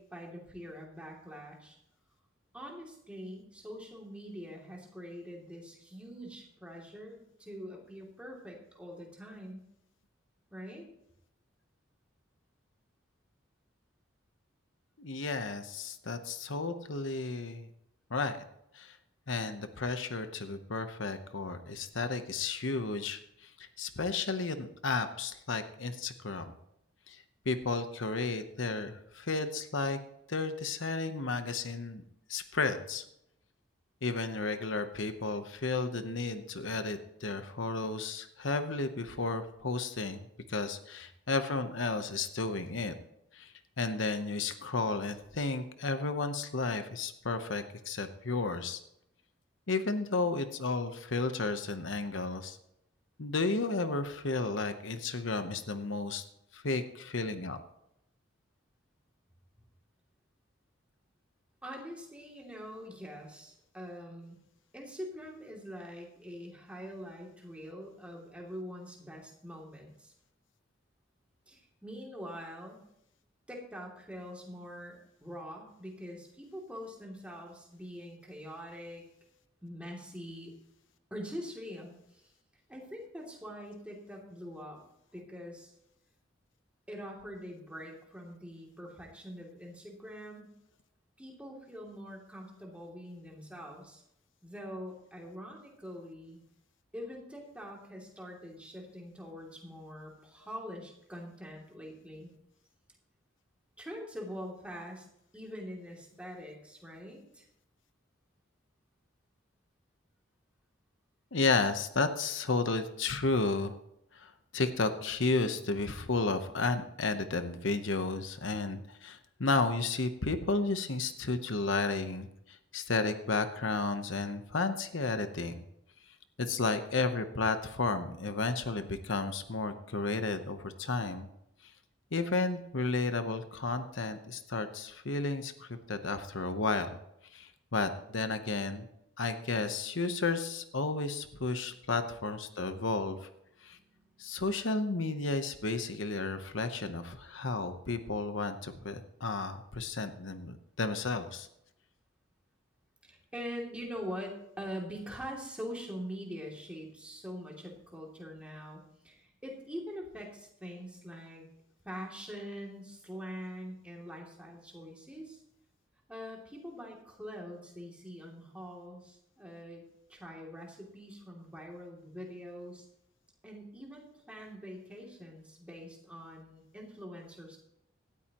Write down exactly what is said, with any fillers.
by the fear of backlash. Honestly, social media has created this huge pressure to appear perfect all the time, right? Yes, that's totally right. And the pressure to be perfect or aesthetic is huge, especially on apps like Instagram. People curate their feeds like they're designing magazine spreads. Even regular people feel the need to edit their photos heavily before posting because everyone else is doing it. And then you scroll and think everyone's life is perfect except yours, even though it's all filters and angles. Do you ever feel like Instagram is the most fake feeling app? Honestly, you know, yes. Um, Instagram is like a highlight reel of everyone's best moments. Meanwhile, TikTok feels more raw because people post themselves being chaotic, messy, or just real. I think that's why TikTok blew up because it offered a break from the perfection of Instagram. People feel more comfortable being themselves. Though, ironically, even TikTok has started shifting towards more polished content lately. Trends evolve fast, even in aesthetics, right? Yes, that's totally true. TikTok used to be full of unedited videos, and now you see people using studio lighting, static backgrounds, and fancy editing. It's like every platform eventually becomes more curated over time. Even relatable content starts feeling scripted after a while. But then again, I guess users always push platforms to evolve. Social media is basically a reflection of how people want to pre- uh, present them- themselves. And you know what? Uh, because social media shapes so much of culture now, it even affects things like fashion, slang, and lifestyle choices. Uh, people buy clothes they see on hauls, uh, try recipes from viral videos, and even plan vacations based on influencers.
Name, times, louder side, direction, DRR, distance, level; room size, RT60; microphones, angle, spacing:
voice 1, 0.0-1.8 2.5-9.6 10.5-10.9 61.6-64.4 64.7-70.1 71.5-72.8 73.5-79.0 79.6-80.5 81.1-82.2 82.7-84.8 85.1-85.7 86.9-90.5 91.2-94.0 94.4-96.4 96.9-102.3 103.8-105.1 105.3-107.5 153.0-161.4 161.8-165.4 166.1-169.8 170.1-172.8 173.4-177.6, equal, 5° right, -2 dB, 2.7 m, -44 dB
voice 2, 15.0-17.7 18.1-18.4 18.7-19.0 19.3-26.5 27.1-30.0 30.3-32.0 32.3-33.0 34.0-42.9 43.3-48.8 49.7-52.6 53.2-56.2 56.5-57.6 111.3-113.8 114.1-125.6 126.4-131.3 131.6-131.7 132.1-136.9 137.3-138.9 139.2-143.3 143.6-143.8 144.2-151.5, left 3 dB, 80° left, 9 dB, 0.9 m, -33 dB
17.5 x 13.0 x 3.0 m, 0.80 s
head